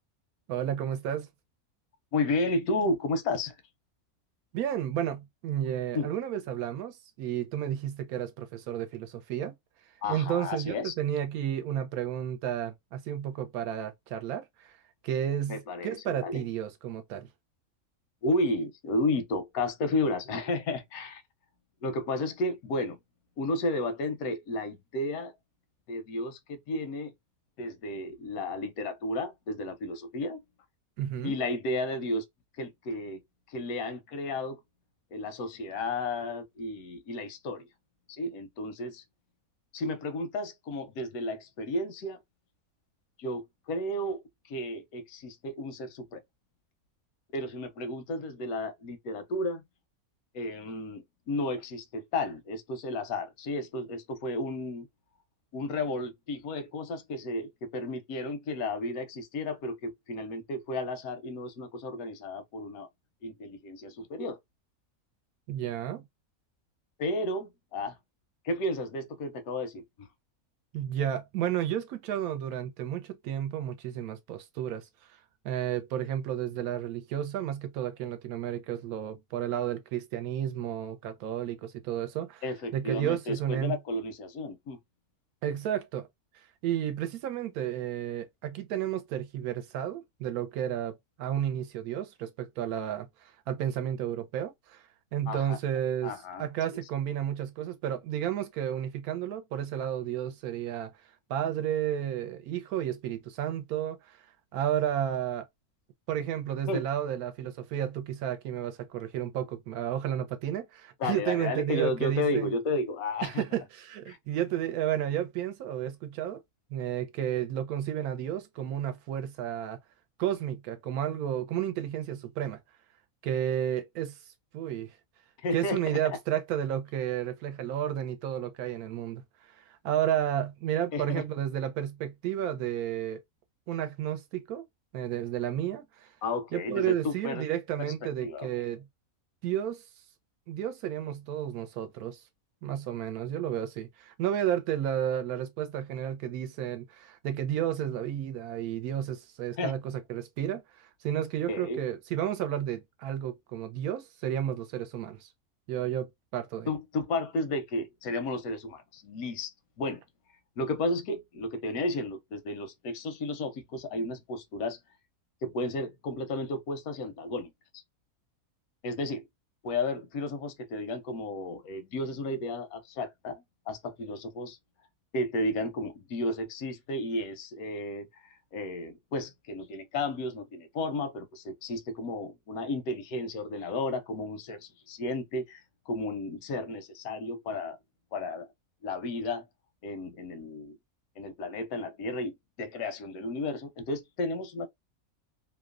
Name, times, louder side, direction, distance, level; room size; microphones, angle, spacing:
voice 1, 0.5-1.3 4.5-9.5 10.1-14.7 15.0-17.3 31.0-31.3 65.5-66.0 70.7-74.9 75.4-82.4 82.7-83.8 85.4-86.1 86.6-93.1 93.5-94.8 95.1-96.1 96.4-100.9 101.3-104.2 104.5-105.5 106.1-112.5 113.2-116.4 116.7-119.8 120.2-122.6 123.2-124.2 124.5-124.9 125.5-129.2 129.6-133.2 133.7-134.6 134.9-136.1 136.5-138.8 139.4-139.8 140.5-142.2 142.6-155.3 155.7-156.7, right 10 dB, 90° right, 1.1 m, -32 dB
voice 2, 2.1-3.6 5.9-6.1 10.0-10.9 15.5-16.5 18.2-21.2 21.8-23.0 23.4-25.3 25.9-27.1 27.6-30.4 31.2-32.2 32.6-33.2 33.5-34.6 35.1-37.7 38.1-39.0 39.7-42.2 43.2-44.2 44.5-46.2 47.3-49.6 50.3-54.9 55.5-62.9 63.2-64.4 67.0-68.0 68.4-70.1 82.4-84.8 95.3-95.6 96.0-96.5 96.7-96.8 106.7-106.8 111.0-113.4 114.1-114.2 125.4-126.2 130.9-131.2 136.2-137.5 137.8-138.5 149.6-149.7 151.5-151.9 156.7-160.0 160.6-164.8 165.4-167.8 168.8-169.2 169.6-174.6 175.1-178.1 178.5-185.6 185.9-187.8 188.1-188.5 188.8-189.4 189.8-190.8 191.2-194.7, left 2 dB, 85° left, 1.1 m, -33 dB
2.9 x 2.1 x 2.3 m
omnidirectional pair, 1.5 m